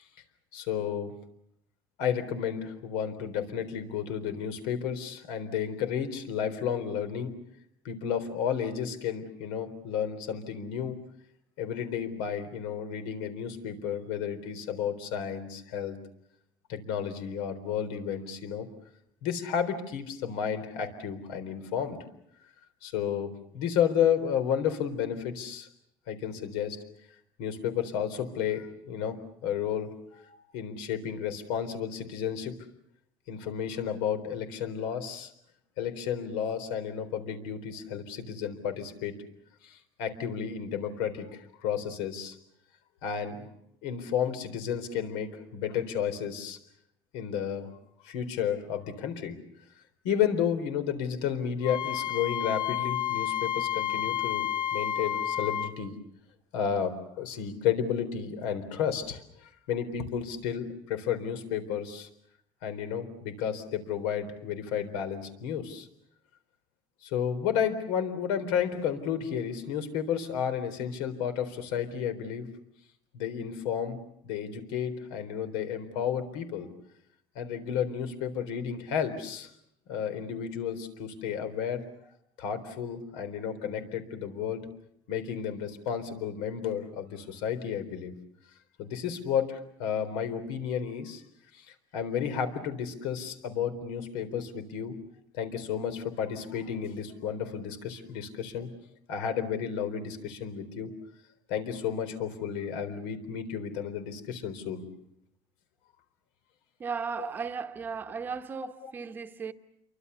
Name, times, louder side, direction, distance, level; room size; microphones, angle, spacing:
voice 1, 0.5-1.1 2.0-7.3 7.8-11.0 11.6-16.0 16.7-18.7 19.2-22.0 22.8-25.7 26.1-26.8 27.4-32.6 33.3-35.3 35.8-39.2 39.6-42.3 43.0-43.5 43.8-46.6 47.1-47.8 48.0-49.4 50.0-55.9 56.5-59.2 59.7-62.1 62.6-65.9 67.0-72.5 73.1-74.0 74.2-76.7 77.4-79.5 79.9-81.8 82.4-84.7 85.1-88.1 88.8-91.2 91.5-95.0 95.3-98.7 99.1-100.9 101.5-104.8 107.2-107.3 108.8-108.9, left 8 dB, 85° left, 3.8 m, -32 dB
Wind instrument woodwind instrument, 51.6-55.7, left 11 dB, 50° left, 1.2 m, -30 dB
voice 2, 106.8-109.5, right 5 dB, 20° right, 1.0 m, -36 dB
28.0 x 24.0 x 6.9 m
cardioid pair, 170°, 9 cm